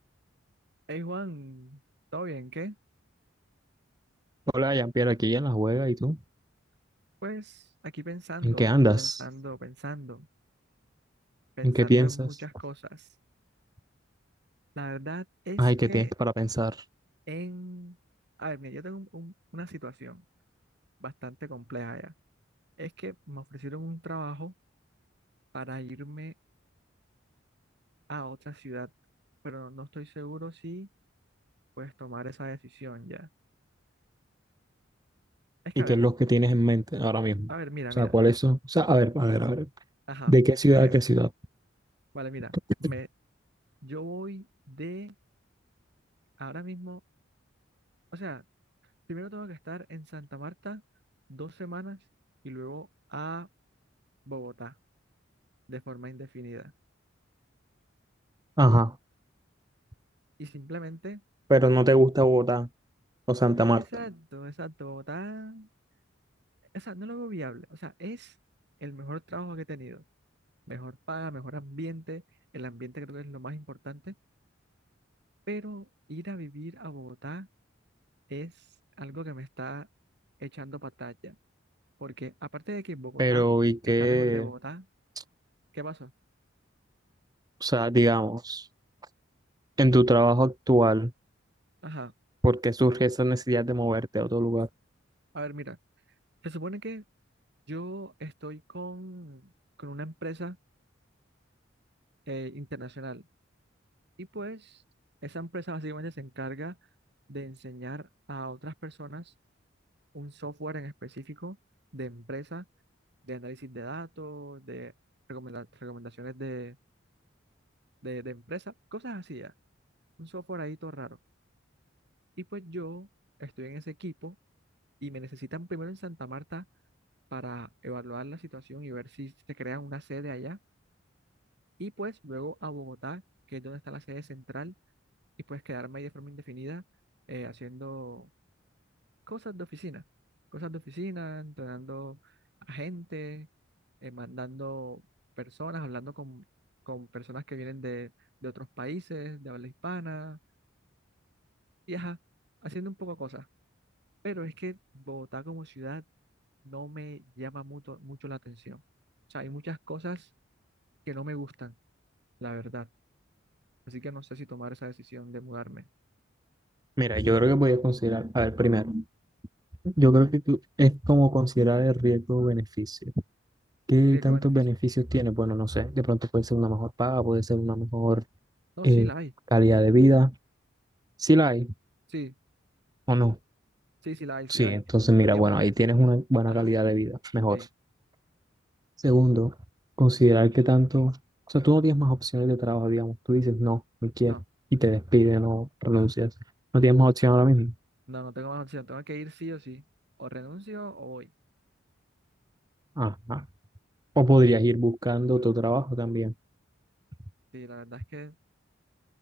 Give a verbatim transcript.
Hey Juan, ¿todo bien? ¿Qué? Hola, Jean-Pierre, aquí en la juega, ¿y tú? Pues aquí ¿En qué pensando, andas? pensando, pensando, ¿En qué pensando en piensas? muchas cosas. La verdad es Ay, ¿qué tienes que para pensar? en... A ver, mira, yo tengo un- un- una situación bastante compleja ya. Es que me ofrecieron un trabajo para irme a otra ciudad, pero no estoy seguro si puedes tomar esa decisión ya. Es que, ¿Y a qué es ver, lo que tienes en mente ahora mismo? a ver, O mira, sea, mira. ¿cuáles son? O sea, a ver, a ver, a ver. Ajá, ¿De qué ciudad a qué ciudad? vale, mira. Me, yo voy de ahora mismo, o sea, primero tengo que estar en Santa Marta dos semanas y luego a Bogotá de forma indefinida. Ajá, Y simplemente, pero no te gusta Bogotá o Santa Marta. exacto, exacto, Bogotá, o sea, no lo veo viable. O sea, es el mejor trabajo que he tenido. Mejor paga, mejor ambiente. El ambiente creo que es lo más importante. Pero ir a vivir a Bogotá es algo que me está echando patalla. Porque aparte de que Bogotá Pero, ¿y está lejos de qué? Bogotá, ¿qué pasó? O sea, digamos, en tu trabajo actual, Ajá. ¿por qué surge esa necesidad de moverte a otro lugar? A ver, mira, se supone que yo estoy con, con una empresa eh, internacional y pues esa empresa básicamente se encarga de enseñar a otras personas un software en específico de empresa, de análisis de datos, de recomenda- recomendaciones de, de, de empresa, cosas así ya. Un software ahí todo raro. Y pues yo estoy en ese equipo y me necesitan primero en Santa Marta para evaluar la situación y ver si se crea una sede allá. Y pues luego a Bogotá, que es donde está la sede central, y pues quedarme ahí de forma indefinida eh, haciendo cosas de oficina. Cosas de oficina, entrenando a gente, eh, mandando personas, hablando con, con personas que vienen de, de otros países, de habla hispana, y ajá, haciendo un poco cosas. Pero es que Bogotá como ciudad no me llama mucho, mucho la atención. O sea, hay muchas cosas que no me gustan, la verdad. Así que no sé si tomar esa decisión de mudarme. Mira, yo creo que voy a considerar, a ver, primero, yo creo que tú, es como considerar el riesgo-beneficio. ¿Qué tantos Riesgo-beneficio. beneficios tiene? Bueno, no sé, de pronto puede ser una mejor paga, puede ser una mejor No, sí eh, la hay. calidad de vida. ¿Sí la hay Sí, o no? sí, sí la hay, sí Sí, la hay. entonces mira, bueno, ahí Digamos, tienes una buena ajá, calidad de vida, mejor. sí. Segundo, considerar que tanto, o sea, tú no tienes más opciones de trabajo, digamos, tú dices, no, me quiero, No, y te despiden o renuncias. No tienes más opción ahora mismo. no, no tengo más opción. Tengo que ir sí o sí. O renuncio o voy. Ajá. O podrías ir buscando otro trabajo también. Sí, la verdad es que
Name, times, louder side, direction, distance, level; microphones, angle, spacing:
voice 1, 0.9-1.8 2.1-2.8 7.2-8.7 9.0-10.3 11.6-13.1 14.8-16.1 17.3-18.0 18.4-20.2 21.0-22.1 22.8-24.5 25.5-26.3 28.1-28.9 29.4-30.9 31.8-33.3 35.6-36.0 37.5-38.2 40.1-40.3 40.8-40.9 42.1-43.1 43.8-45.1 46.4-47.0 48.1-48.4 49.1-50.8 51.3-52.0 52.4-53.5 54.3-54.7 55.7-56.7 60.4-61.2 63.7-65.7 66.7-68.3 68.8-70.0 70.7-72.2 72.5-74.1 75.5-77.5 78.3-78.6 79.0-79.9 80.4-81.4 82.0-83.4 84.0-84.9 85.7-86.1 91.8-92.1 95.3-95.8 96.4-97.0 97.7-99.5 99.8-100.6 102.3-103.3 104.2-104.8 105.2-106.8 107.3-109.3 110.1-111.6 111.9-112.6 113.3-114.9 115.3-116.8 118.0-119.5 120.2-121.2 122.4-123.1 123.4-124.4 125.0-126.6 127.3-130.6 131.8-133.2 133.5-134.7 135.5-136.8 137.3-138.3 139.3-140.0 140.5-142.3 142.7-143.5 144.0-145.0 145.4-146.4 146.9-148.1 148.4-150.4 151.9-152.2 152.6-153.5 154.2-156.0 156.6-158.8 159.3-160.3 161.1-161.7 162.4-162.9 163.9-165.9 174.1-174.6 178.8-179.3 182.1-182.3 184.0-184.8 185.3-185.7 186.5-186.7 187.5-187.7 194.2-194.4 198.1-199.8 200.2-201.3 207.5-208.4, right 2 dB, 60° right, 5.0 m, -38 dB
voice 2, 4.5-6.2 8.4-9.2 11.6-12.3 15.6-16.8 35.8-37.5 38.0-39.7 40.3-41.3 42.8-42.9 58.6-59.0 61.5-62.7 63.3-63.8 83.2-84.5 87.6-88.7 89.8-91.1 92.4-94.7 167.0-169.0 169.8-173.1 173.9-178.2 178.8-179.1 179.5-180.3 181.2-181.7 183.1-183.4 184.5-187.7 189.0-189.5 190.0-191.2 191.5-194.3 194.8-196.3 196.7-197.7 203.0-203.5 204.2-206.3, right 1 dB, 20° right, 2.0 m, -22 dB
head